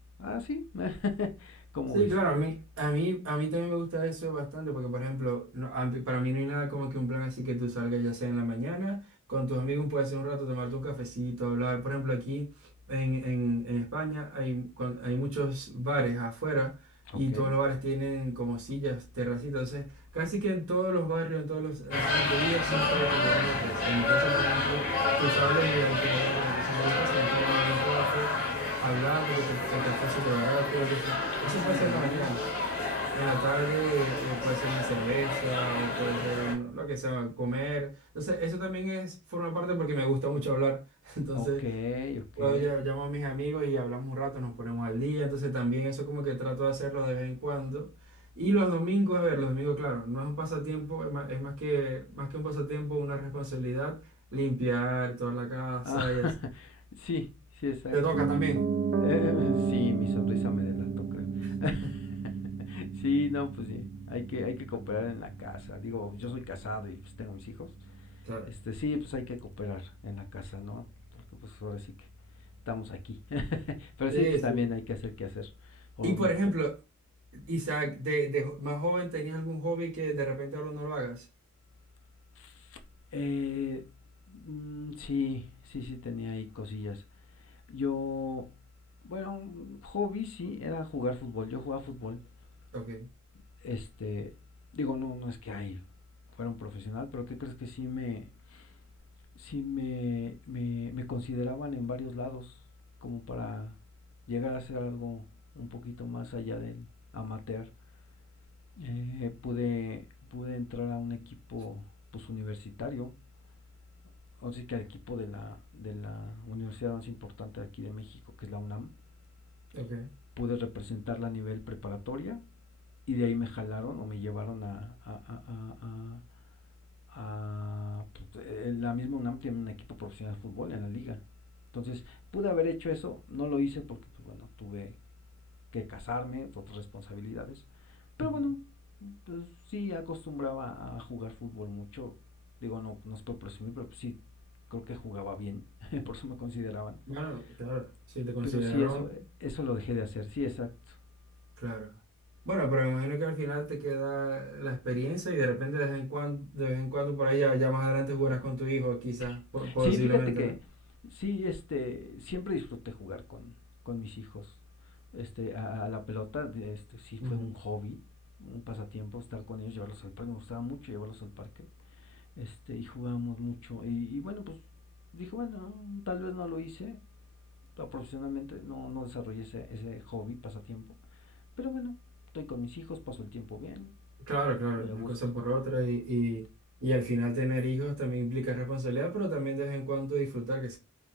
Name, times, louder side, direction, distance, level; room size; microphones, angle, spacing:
voice 1, 0.2-2.1 17.1-17.5 31.4-32.4 41.3-42.7 55.8-58.2 59.0-62.1 62.7-67.7 68.5-70.8 71.4-71.9 72.7-76.3 82.4-82.5 83.1-83.9 84.3-87.0 87.7-88.6 89.1-92.2 93.6-94.3 94.7-95.8 96.4-98.6 99.4-102.5 103.0-103.7 104.3-105.2 105.6-106.9 107.1-107.7 108.8-110.1 110.3-111.8 112.1-113.1 114.4-118.9 120.4-122.4 123.1-126.2 127.1-128.0 128.3-129.7 130.0-131.2 131.7-134.0 134.2-134.9 135.7-137.6 138.2-138.6 139.0-142.1 142.6-144.2 144.7-147.0 148.3-150.7 159.2-160.6 161.1-163.5 163.9-164.4 165.1-168.0 168.4-171.5 172.4-174.6 175.1-177.0 177.8-180.8 181.6-181.9 182.3-183.9 184.8-185.2, left 4 dB, 75° left, 0.4 m, -36 dB
voice 2, 1.9-9.0 9.3-12.5 12.9-16.7 17.1-19.9 20.1-28.3 28.8-32.4 33.1-41.6 42.4-47.9 48.4-54.0 54.3-56.3 57.9-58.6 61.4-61.5 68.2-68.5 74.1-74.6 76.0-76.7 77.3-81.2 92.7-93.1 119.7-120.1 138.2-138.3 147.1-147.9 148.1-149.0 151.6-151.9 152.4-160.5 167.2-167.5 184.3-186.4 186.8-190.8, right 1 dB, 80° right, 0.9 m, -31 dB
sound 1, 21.9-36.5, left 3 dB, 40° left, 1.0 m, -30 dB
Piano, 58.1-68.1 68.4-68.5, right 5 dB, 45° right, 0.3 m, -33 dB
2.5 x 2.1 x 3.0 m
head